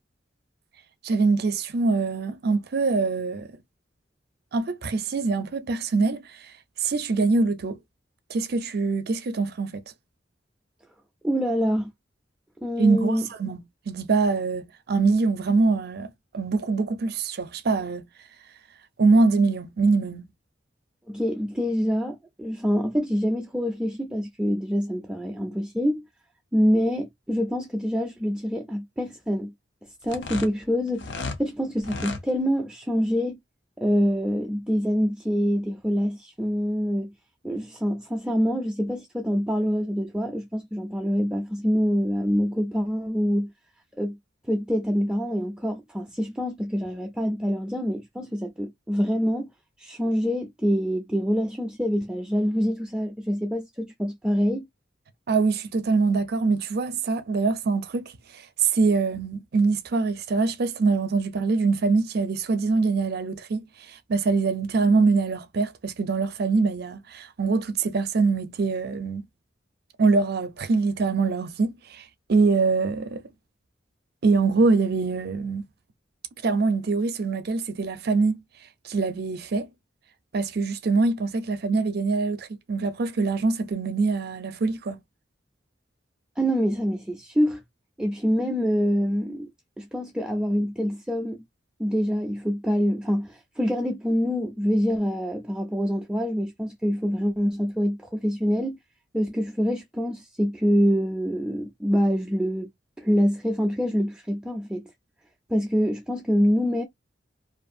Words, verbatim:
J'avais une question, heu, un peu, heu, un peu précise et un peu personnelle. Si tu gagnais au loto, qu'est-ce que tu qu'est-ce que tu en ferais en fait? Ouh là là, Et une grosse mmh, somme, hein. Je dis pas, heu, un million, vraiment, heu, beaucoup, beaucoup plus, genre, je sais pas, heu, au moins dix millions minimum. OK, déjà, enfin, en fait, j'ai jamais trop réfléchi parce que déjà, ça me paraît impossible, mais je pense que déjà, je le dirais à personne. Ça, c'est quelque chose, en fait, je pense que ça peut tellement changer, heu, des amitiés, des relations, heu, sin sincèrement, je sais pas si toi, tu en parlerais autour de toi. Je pense que j'en parlerais, bah, forcément, heu, à mon copain ou, heu, peut-être à mes parents et encore, enfin, si je pense, parce que j'arriverai pas à ne pas leur dire, mais je pense que ça peut vraiment changer des des relations, tu sais, avec la jalousie, tout ça. Je sais pas si toi tu penses pareil? Ah oui, je suis totalement d'accord, mais tu vois, ça, d'ailleurs, c'est un truc, c'est, hem, une histoire et cetera. Je sais pas si tu en avais entendu parler d'une famille qui avait soi-disant gagné à la loterie. Bah, ça les a littéralement menés à leur perte parce que dans leur famille, bah, il y a en gros, toutes ces personnes ont été, hem, on leur a pris littéralement leur vie et heu et en gros, il y avait, hem, clairement une théorie selon laquelle c'était la famille qui l'avait fait parce que justement, ils pensaient que la famille avait gagné à la loterie. Donc la preuve que l'argent, ça peut mener à la folie, quoi. Ah non, mais ça, mais c'est sûr. Et puis même, hem, je pense qu'avoir une telle somme, déjà, il faut pas le enfin, il faut le garder pour nous, je veux dire, heu, par rapport aux entourages, mais je pense qu'il faut vraiment s'entourer de professionnels. Heu, ce que je ferais, je pense, c'est que, bah, je le placerais, enfin, en tout cas, je le toucherais pas, en fait. Parce que je pense que nous-mêmes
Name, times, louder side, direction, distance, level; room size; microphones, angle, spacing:
voice 1, 1.0-3.6 4.5-6.5 6.8-7.8 8.3-9.8 12.8-13.6 13.9-18.1 19.0-20.3 55.3-69.3 70.0-73.2 74.2-75.7 76.4-78.4 78.8-79.7 80.3-85.0, right 4 dB, 60° right, 0.5 m, -24 dB
voice 2, 11.2-11.9 12.6-13.3 21.1-26.0 26.5-29.5 30.0-33.4 33.8-37.1 37.4-43.5 44.0-44.2 44.5-49.5 49.8-54.6 86.4-87.6 88.0-89.5 89.8-91.4 91.8-98.8 99.1-102.7 103.0-104.8 105.5-106.8, equal, 5° right, 0.4 m, -25 dB
sound 1, 30.0-31.4 31.8-32.2, left 3 dB, 70° left, 0.7 m, -33 dB
2.6 x 2.5 x 2.5 m
head